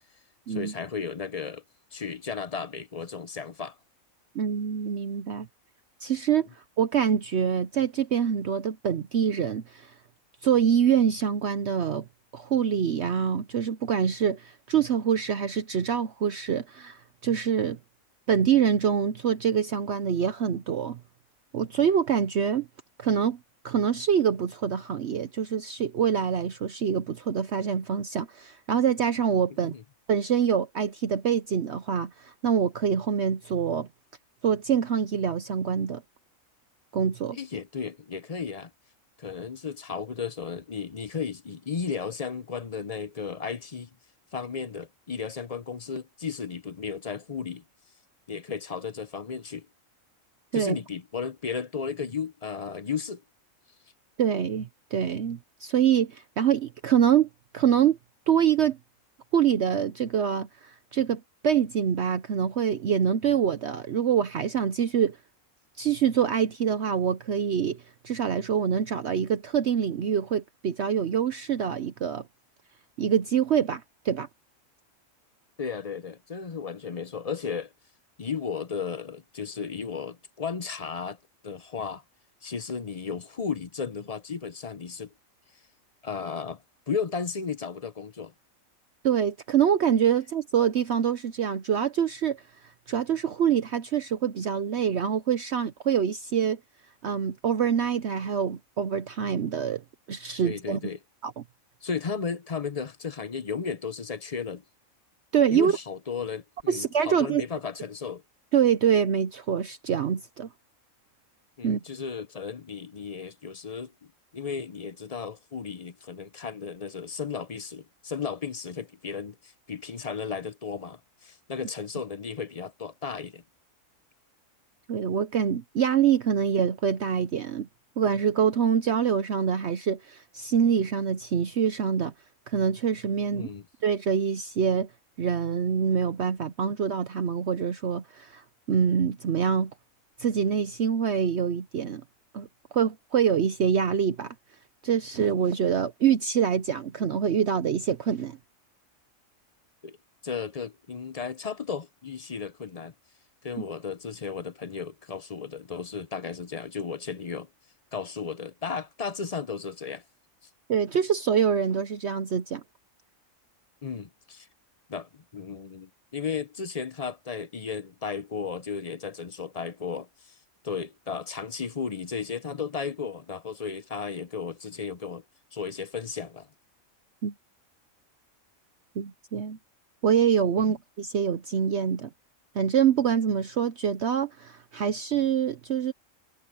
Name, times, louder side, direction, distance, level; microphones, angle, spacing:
voice 1, 0.5-1.6 1.9-3.8 29.6-29.8 37.3-38.7 39.2-43.9 44.3-47.6 48.3-49.7 50.5-53.2 75.6-77.7 78.2-81.2 81.4-82.0 82.4-85.1 86.0-86.6 86.9-88.3 100.4-101.0 101.8-104.6 105.5-108.2 111.6-123.4 133.3-133.7 149.8-150.0 150.2-152.9 153.4-157.5 157.9-160.0 163.8-164.5 164.9-170.4 170.6-175.2 175.5-176.5 180.6-180.7, left 6 dB, 35° left, 0.7 m, -34 dB
voice 2, 4.3-5.5 6.0-6.5 6.8-9.9 10.4-12.0 12.3-17.8 18.3-21.0 21.5-22.7 23.0-23.4 23.6-29.7 30.1-33.9 34.4-36.0 36.9-37.4 50.5-50.8 54.2-57.3 57.5-58.0 58.3-58.8 59.3-65.2 65.8-72.2 73.0-74.3 89.0-92.4 92.9-96.6 97.0-99.8 100.1-100.8 101.2-101.3 105.3-105.7 106.7-107.4 108.5-110.5 111.6-111.8 124.9-127.7 128.0-132.1 132.5-133.5 133.8-134.9 135.2-139.7 140.2-142.0 142.3-142.5 142.7-144.3 144.8-148.4 153.6-153.7 160.7-162.6 177.2-177.3 179.0-179.6 180.0-182.1 182.5-185.9, right 8 dB, 60° right, 1.0 m, -25 dB
omnidirectional pair, 1.4 m